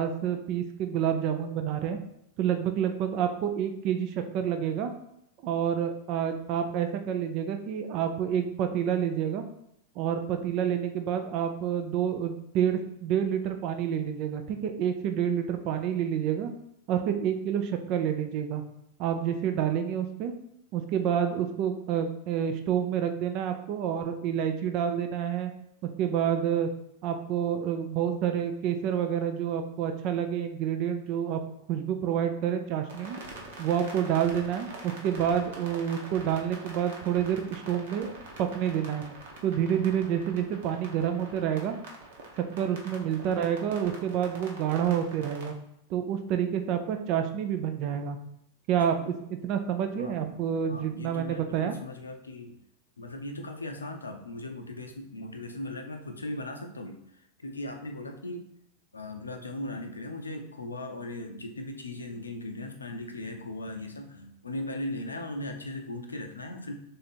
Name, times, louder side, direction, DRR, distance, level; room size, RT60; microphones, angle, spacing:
voice 1, 0.0-2.0 2.4-4.9 5.4-9.4 10.0-16.5 16.9-18.6 19.0-20.3 20.7-25.5 26.0-26.7 27.0-31.4 31.7-33.2 33.6-38.1 38.4-39.0 39.4-41.7 42.6-45.5 45.9-48.2 48.7-51.7, right 9 dB, 40° right, 6 dB, 0.5 m, -28 dB
sound 1, 32.9-45.5, right 2 dB, 60° right, 1.0 m, -45 dB
voice 2, 50.0-52.6 53.0-57.0 57.4-58.4 58.9-66.7, left 1 dB, 75° left, 5 dB, 0.6 m, -38 dB
3.7 x 3.4 x 4.2 m, 0.80 s
figure-of-eight pair, 90°, 0 cm